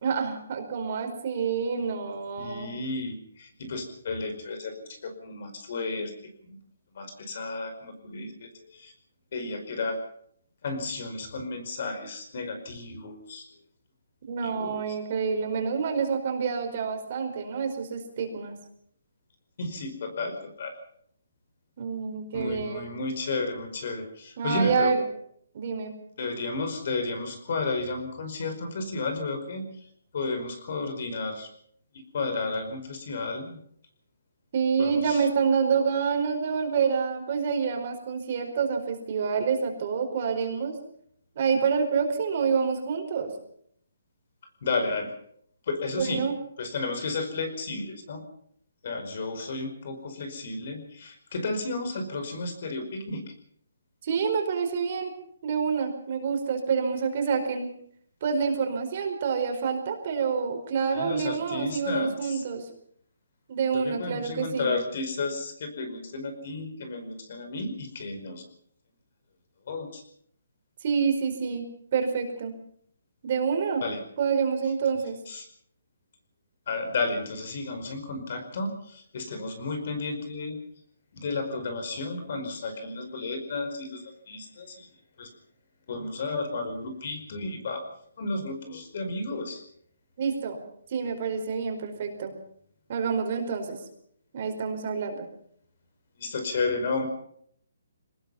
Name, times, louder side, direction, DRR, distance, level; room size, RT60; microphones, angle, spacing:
voice 1, 0.0-2.7 14.3-18.6 21.8-22.9 24.4-25.0 25.5-25.9 34.5-40.8 41.4-43.3 45.9-46.3 54.0-55.1 55.4-57.7 58.2-62.7 63.5-64.7 70.8-71.6 71.9-72.5 73.2-73.8 74.2-75.2 90.2-90.6 90.9-92.4 92.9-93.8 94.3-95.3, right 6 dB, 35° right, 5 dB, 4.7 m, -27 dB
voice 2, 2.4-6.1 6.4-6.6 6.9-8.9 9.3-10.0 10.6-13.5 14.4-14.8 19.6-20.8 22.3-24.9 26.2-29.6 30.1-31.5 31.9-33.6 34.8-35.3 44.6-45.1 45.7-46.3 46.6-48.3 48.8-53.2 60.9-62.4 63.7-68.4 69.7-70.0 73.8-74.0 75.3-75.5 76.7-80.6 81.1-84.9 85.2-85.3 85.9-87.8 88.2-89.6 96.2-97.0, left 3 dB, 45° left, 7 dB, 5.1 m, -32 dB
23.5 x 19.5 x 5.7 m, 0.66 s
hypercardioid pair, 170°, 0 cm